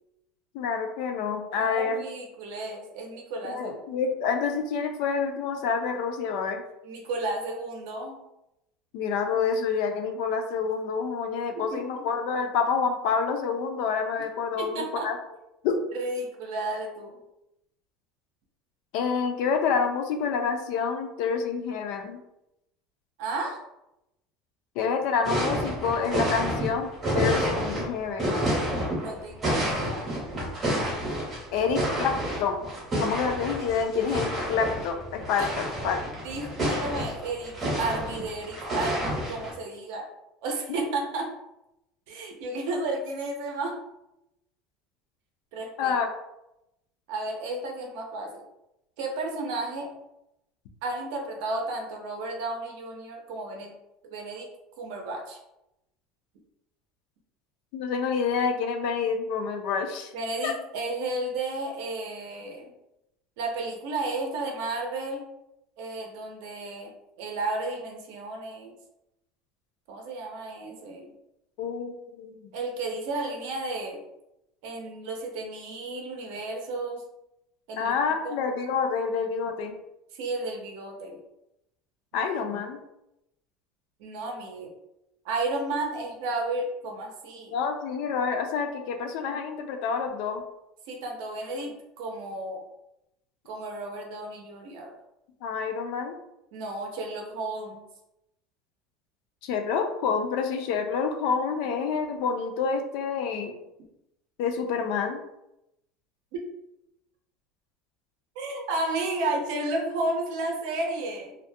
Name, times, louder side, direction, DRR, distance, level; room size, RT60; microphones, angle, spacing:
voice 1, 0.5-2.0 3.5-6.6 8.9-15.1 15.6-15.8 18.9-22.2 24.8-28.3 31.5-32.6 33.0-36.0 45.8-46.1 57.7-60.1 60.4-60.5 71.6-72.5 77.8-79.7 82.1-82.8 87.5-90.4 95.4-96.2 99.4-103.5 104.4-105.2, left 5 dB, 55° left, 5 dB, 0.3 m, -28 dB
voice 2, 1.6-3.8 6.8-8.1 11.7-11.8 14.6-15.1 15.9-17.2 23.2-23.6 28.9-30.1 35.4-35.5 36.2-39.0 39.3-40.0 40.4-41.3 42.1-43.7 45.5-46.0 47.1-48.4 49.0-49.9 50.8-53.7 54.1-54.5 54.8-55.4 60.1-62.7 63.4-65.2 65.8-66.9 67.2-68.8 69.9-71.1 72.5-74.0 74.6-77.0 77.7-78.0 78.2-78.4 80.1-81.2 84.0-84.7 85.2-87.5 90.9-92.6 93.5-94.9 96.5-97.8 108.4-111.3, right 2 dB, 65° right, 1 dB, 0.6 m, -32 dB
sound 1, 25.2-39.5, equal, 20° right, 0.7 m, -29 dB
2.3 x 2.1 x 2.6 m, 0.87 s
cardioid pair, 180°, 0 cm